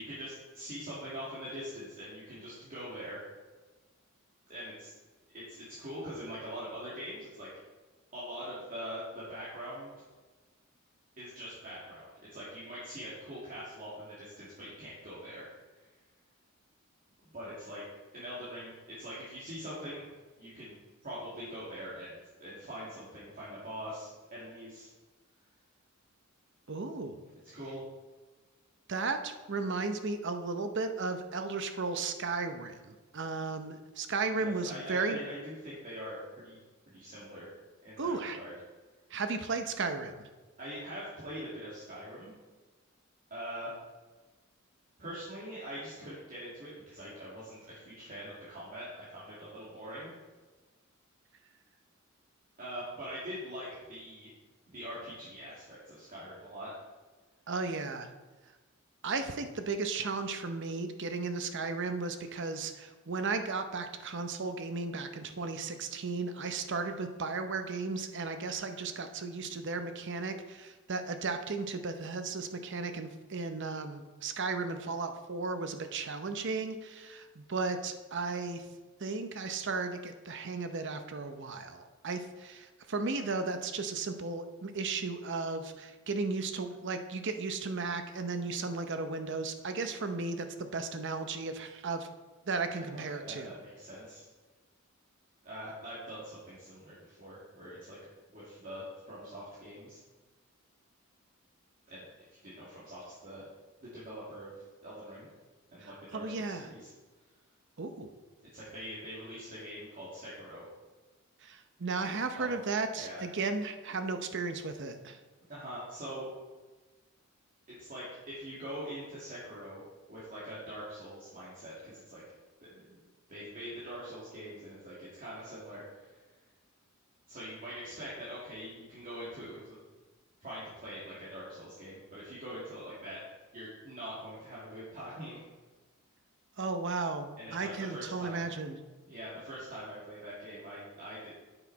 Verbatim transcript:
You can just see something off in the distance, and you can just go there. And it's it's it's cool because in like a lot of other games, it's like a lot of the the background is just background. It's like you might see a cool castle off in the distance, but you can't go there. But it's like in Elden Ring, it's like if you see something, you can probably go there and, and find something, find a boss, enemies. Ooh. It's cool. That reminds me a little bit of Elder Scrolls Skyrim. Um, Skyrim was I, very... I, I do think they are pretty pretty similar in that regard. Have you played Skyrim? I have played a bit of Skyrim. Uh, personally, I just couldn't get into it because I, I wasn't a huge fan of the combat. I found it a little boring. Uh, but I did like the the R P G aspects of Skyrim a lot. Oh yeah. I think the biggest challenge for me getting into Skyrim was because when I got back to console gaming back in twenty sixteen, I started with BioWare games, and I guess I just got so used to their mechanic that adapting to Bethesda's mechanic in, in um, Skyrim and Fallout four was a bit challenging, but I think I started to get the hang of it after a while. I, for me though, that's just a simple issue of getting used to, like, you get used to Mac and then you suddenly go to Windows. I guess for me, that's the best analogy of, of that I can compare it to. Yeah, that makes sense. Uh, I've done something similar before, where it's like with the FromSoft games. And if you didn't know, FromSoft's the, the developer of Elden Ring. And like the oh, yeah. Series. Ooh. It's like they, they released a game called Sekiro. Now, I have heard of that. Yeah. Again, have no experience with it. Uh-huh. So, it's like, if you go into Sekiro with like a Dark Souls mindset, because it's like, they've made the Dark Souls games, and it's like, it's kind of similar. So you might expect that, okay, you can go into it with trying to play it like a Dark Souls game, but if you go into it like that, you're not going to have a good time. Oh, wow. I like can totally time, imagine. Yeah, the first time I played that game, I, I did,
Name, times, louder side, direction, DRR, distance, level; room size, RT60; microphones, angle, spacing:
voice 1, 0.0-3.2 4.5-4.9 5.3-7.5 8.1-9.9 11.2-15.5 17.2-17.8 18.1-20.1 20.4-20.7 21.0-24.9 27.5-27.8 34.4-36.6 36.9-37.5 37.8-38.5 40.6-42.3 43.3-43.7 45.0-50.1 52.6-54.3 54.7-56.7 92.7-94.2 95.4-98.0 98.3-100.0 101.9-102.0 102.4-103.5 103.8-104.5 104.8-105.3 105.7-106.9 108.5-110.7 112.3-112.5 112.9-113.2 115.5-116.3 117.7-119.8 120.1-122.2 122.7-123.0 123.3-126.2 127.3-129.8 130.4-133.2 133.5-135.4 137.4-138.5 139.1-141.3, equal, 40° right, -9 dB, 2.3 m, -43 dB
voice 2, 26.7-27.2 28.9-35.2 38.0-38.4 39.1-40.3 57.5-58.1 59.0-78.7 79.0-92.1 92.5-93.5 105.8-106.7 107.8-108.1 111.4-115.2 136.6-138.8, right 4 dB, 60° right, 8 dB, 0.8 m, -35 dB
8.9 x 6.3 x 4.6 m, 1.3 s
head